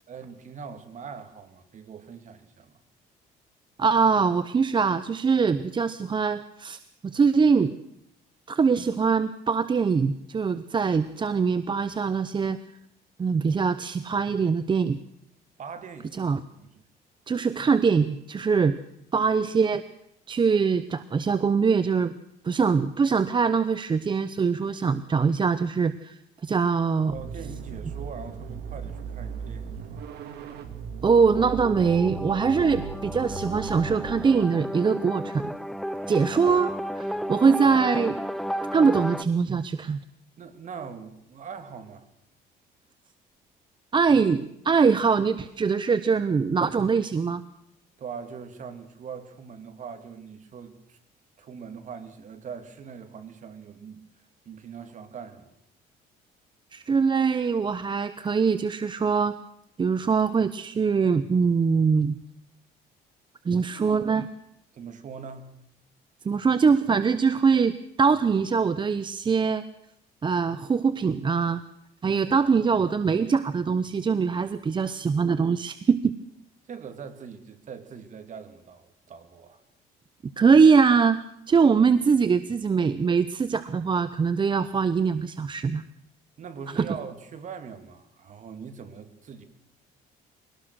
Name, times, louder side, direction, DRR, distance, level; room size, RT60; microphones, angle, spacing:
voice 1, 0.1-2.7 15.6-16.2 16.6-16.9 27.1-30.1 40.4-42.1 48.0-51.0 51.4-54.1 54.4-55.5 64.7-65.5 76.6-79.6 86.4-89.5, right 6 dB, 45° right, 8 dB, 2.9 m, -41 dB
voice 2, 3.8-7.8 8.5-12.6 13.2-15.0 16.2-16.4 17.3-18.8 19.1-19.8 20.3-22.1 22.4-27.1 31.0-35.5 36.1-36.7 37.0-38.2 38.7-40.0 43.9-47.4 56.7-59.4 59.8-62.2 63.4-64.3 66.2-69.6 70.2-71.6 72.0-76.1 80.4-81.2 81.5-85.8 86.8-86.9, right 5 dB, 30° right, 13 dB, 0.9 m, -23 dB
sound 1, 27.1-34.2, right 6 dB, 75° right, 2.6 m, -37 dB
sound 2, 31.3-39.2, equal, ahead, 1.1 m, -33 dB
23.5 x 18.5 x 6.4 m, 0.75 s
cardioid pair, 110°, 17 cm